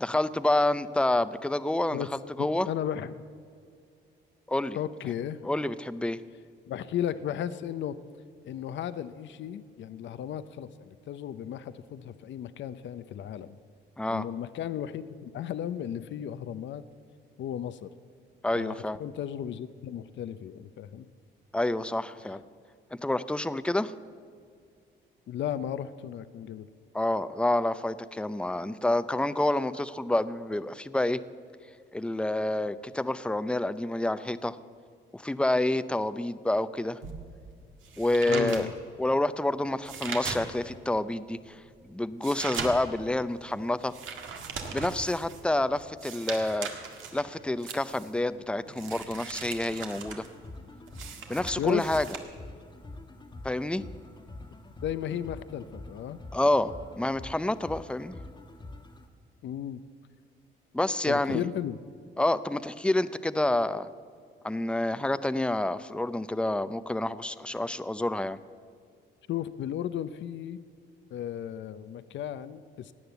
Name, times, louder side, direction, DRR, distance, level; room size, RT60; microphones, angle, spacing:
voice 1, 0.0-2.0 2.4-2.7 4.5-4.8 5.4-6.2 14.0-14.3 18.4-19.0 21.5-22.4 23.0-23.9 26.9-31.2 31.9-34.6 35.1-37.0 38.0-38.7 39.0-41.6 41.9-43.9 44.7-46.7 47.1-50.2 51.3-52.0 53.4-53.8 56.3-58.2 60.7-61.4 62.2-63.9 64.4-68.4, left 1 dB, 5° left, 14 dB, 0.6 m, -28 dB
voice 2, 2.4-3.2 4.7-5.5 6.7-8.0 8.4-13.6 14.1-16.8 17.4-17.9 18.5-21.1 22.2-22.3 25.3-26.7 38.3-38.7 51.6-52.0 54.8-56.2 59.4-59.8 61.1-61.8 69.3-70.6 71.1-72.9, left 10 dB, 70° left, 13 dB, 0.7 m, -35 dB
sound 1, 37.0-40.9 41.3-52.2, right 5 dB, 80° right, 1.9 m, -40 dB
sound 2, 50.1-59.1, left 2 dB, 25° left, 1.4 m, -46 dB
17.5 x 9.4 x 8.1 m, 2.2 s
cardioid pair, 90°, 20 cm